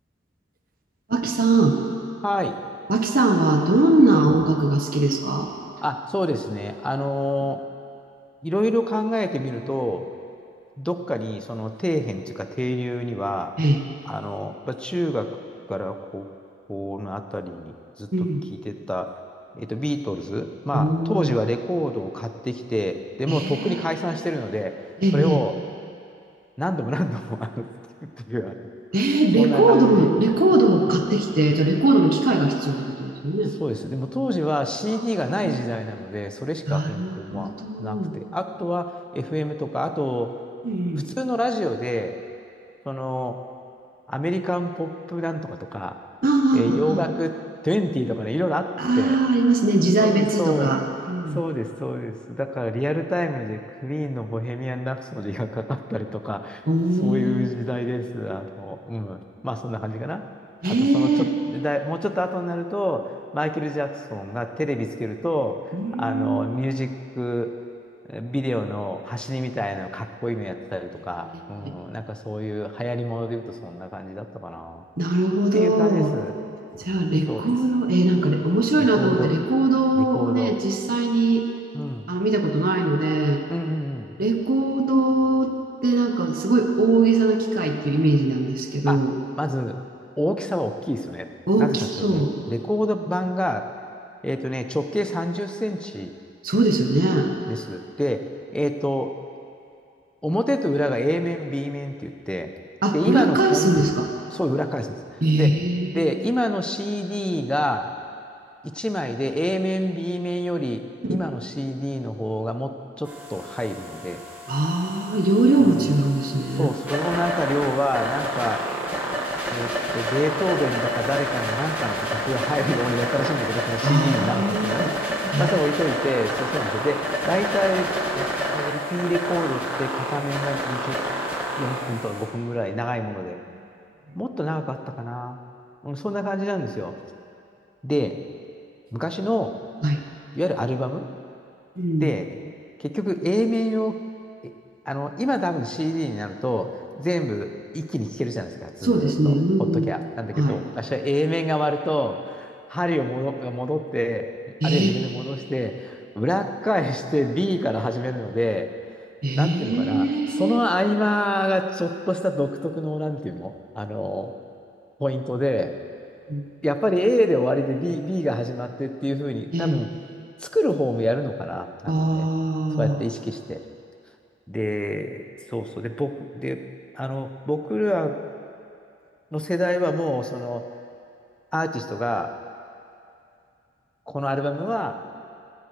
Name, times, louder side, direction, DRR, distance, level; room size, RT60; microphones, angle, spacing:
voice 1, 1.1-1.8 2.9-5.5 13.6-13.8 18.1-18.4 20.7-21.3 23.3-23.8 25.0-25.4 28.9-33.5 35.4-35.6 36.7-38.1 40.6-41.1 46.2-47.1 48.8-51.4 56.7-57.5 60.6-61.3 65.7-66.4 71.3-71.7 75.0-76.1 76.8-81.5 82.1-83.4 84.2-85.5 85.8-89.2 91.5-92.5 96.4-97.3 102.8-104.1 105.2-106.1 111.0-111.3 114.5-116.7 123.8-124.9 125.3-125.6 139.8-140.0 141.8-142.1 148.8-149.9 150.3-150.6 154.6-154.9 159.2-160.6 166.3-166.5 169.5-169.8 171.9-173.0, right 2 dB, 50° right, 4 dB, 1.2 m, -21 dB
voice 2, 2.2-2.6 4.1-4.3 5.8-7.6 8.4-10.0 10.8-13.5 14.1-15.3 15.7-16.3 16.7-18.1 18.6-19.1 19.5-24.7 25.1-25.5 26.6-27.7 28.3-28.6 29.3-30.1 33.6-37.5 37.8-40.3 41.2-42.2 42.9-43.4 44.1-45.9 46.5-47.3 47.6-48.7 49.0-49.2 50.0-50.7 51.3-56.6 57.0-60.2 60.7-65.6 66.0-67.5 68.1-74.8 75.5-76.3 77.3-77.4 79.0-79.3 80.0-80.5 81.7-82.1 83.5-84.1 88.9-89.0 89.4-89.8 90.2-91.3 91.6-93.6 94.2-96.1 97.5-98.3 98.5-99.1 100.2-102.5 102.9-103.8 104.3-105.0 105.4-105.5 105.9-107.9 108.7-110.8 111.1-112.7 113.0-114.2 115.7-115.9 116.5-118.6 119.5-131.0 131.6-133.4 134.1-135.4 135.8-136.9 137.8-138.1 138.9-139.5 140.4-141.0 142.0-142.3 142.8-144.0 144.9-146.7 147.0-147.5 147.7-149.3 149.6-154.3 154.6-158.7 159.3-164.3 165.0-165.7 166.6-169.9 170.4-172.3 172.8-173.6 174.5-175.2 175.5-176.6 176.9-178.1 179.3-180.6 181.5-182.3 184.1-184.9, equal, 5° left, 6 dB, 0.7 m, -27 dB
sound 1, 113.0-132.2, equal, 10° right, 2.0 m, -28 dB
18.5 x 17.0 x 3.4 m, 2.5 s
head